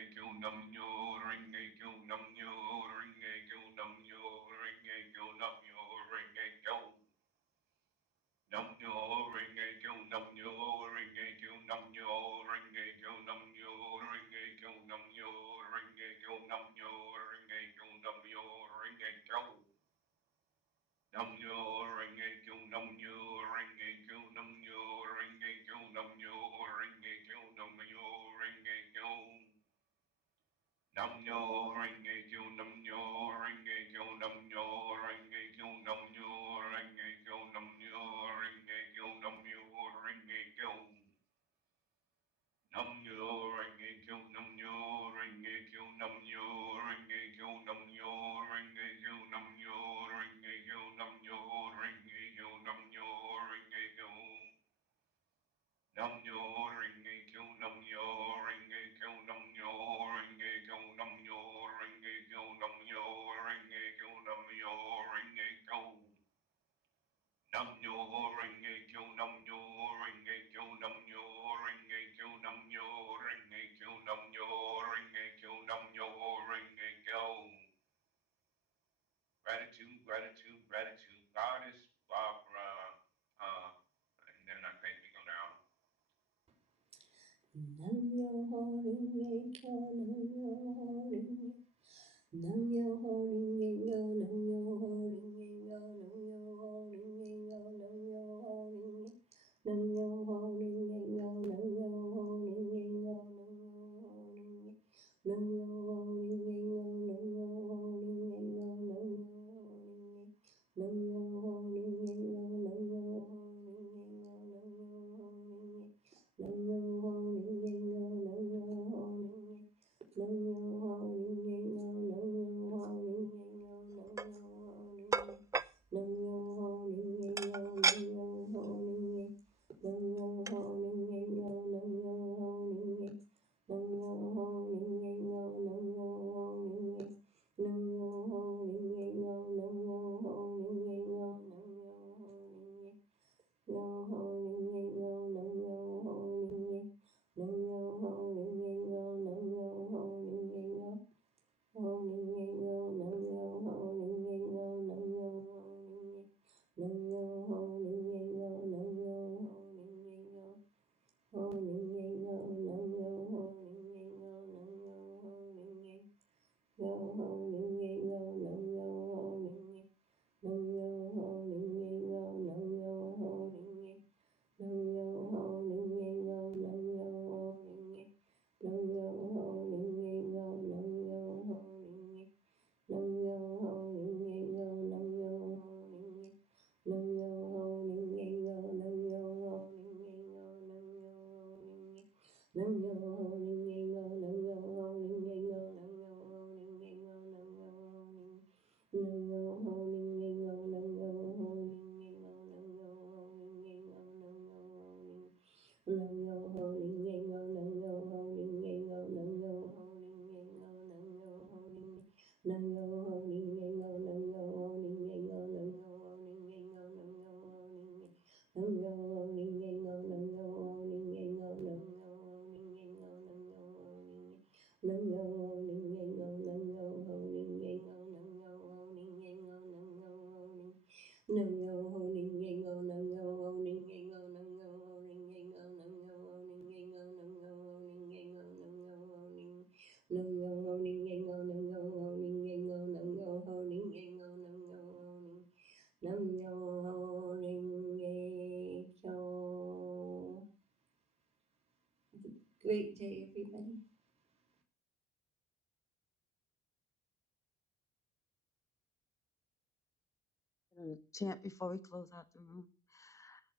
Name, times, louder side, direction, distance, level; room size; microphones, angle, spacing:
voice 1, 0.0-7.0 8.5-19.6 21.1-29.5 30.9-41.1 42.7-54.5 55.9-66.1 67.5-77.7 79.4-83.0 83.4-83.7 84.3-85.6, right 9 dB, 80° right, 7.2 m, -45 dB
voice 2, 87.1-91.6 91.8-119.6 120.1-125.4 125.9-129.3 129.8-133.1 133.7-137.1 137.6-143.0 143.7-146.9 147.4-151.0 151.7-160.6 161.3-166.0 166.8-169.8 170.4-174.0 174.6-178.1 178.6-182.3 182.9-198.4 198.9-250.4 252.1-252.3 252.6-253.8, right 3 dB, 40° right, 6.0 m, -41 dB
sound 1, 123.9-124.3 125.1-125.7 127.4-128.0 128.5-128.7 129.0-129.2 130.2-130.3 130.5-130.6, right 4 dB, 20° right, 0.7 m, -34 dB
voice 3, 260.7-263.4, left 3 dB, 20° left, 1.6 m, -45 dB
18.5 x 7.5 x 7.3 m
cardioid pair, 110°, 17 cm